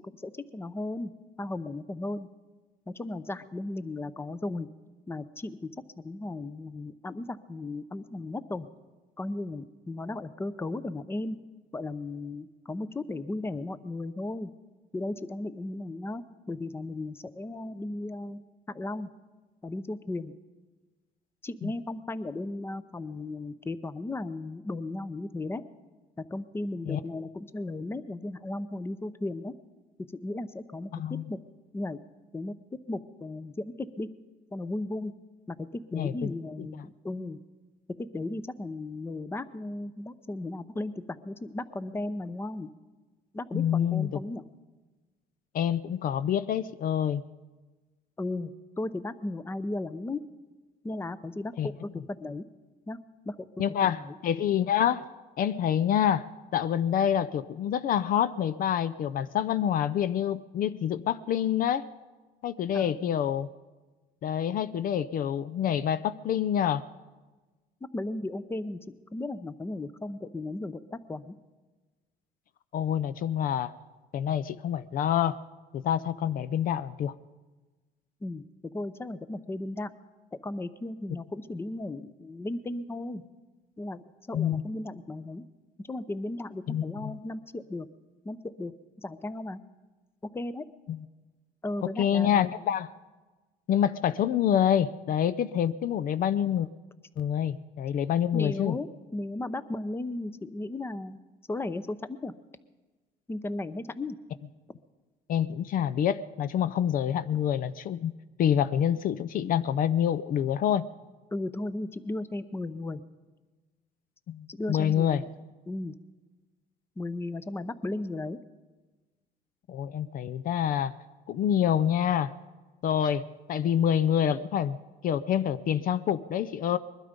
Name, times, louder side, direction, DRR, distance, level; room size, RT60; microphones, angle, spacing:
voice 1, 0.2-1.1 1.4-2.3 2.9-4.7 5.1-5.7 6.0-8.7 9.2-11.4 11.7-14.5 14.9-16.2 16.5-18.4 18.7-19.1 19.6-20.3 21.4-25.6 26.2-29.5 30.1-31.4 31.7-32.0 32.3-34.1 34.5-35.1 35.5-37.4 38.0-42.7 43.3-44.4 48.2-48.5 48.8-50.2 50.8-52.4 52.9-53.0 53.3-53.5 53.8-54.1 62.7-63.2 67.9-71.3 78.2-78.4 78.7-79.9 80.4-83.2 83.8-85.4 85.9-87.9 88.2-89.6 90.3-90.6 91.6-92.5 98.3-101.2 101.5-102.3 103.3-104.2 111.3-113.0 114.5-115.3 115.7-115.9 117.0-118.4, left 2 dB, 15° left, 14 dB, 0.6 m, -35 dB
voice 2, 30.9-31.3 35.9-36.3 36.6-36.7 43.5-44.1 45.5-47.2 51.6-51.7 53.6-55.0 55.4-61.9 62.4-63.5 64.2-66.8 72.7-73.7 74.1-75.4 75.7-77.1 84.3-84.6 86.7-87.1 90.9-91.0 91.8-92.9 93.7-96.7 97.2-98.8 105.3-108.1 108.4-110.9 114.3-115.2 119.7-120.9 121.3-122.3 122.8-123.2 123.5-124.8 125.0-126.8, left 9 dB, 55° left, 14 dB, 0.5 m, -27 dB
21.0 x 12.5 x 5.2 m, 1.3 s
cardioid pair, 110°, 17 cm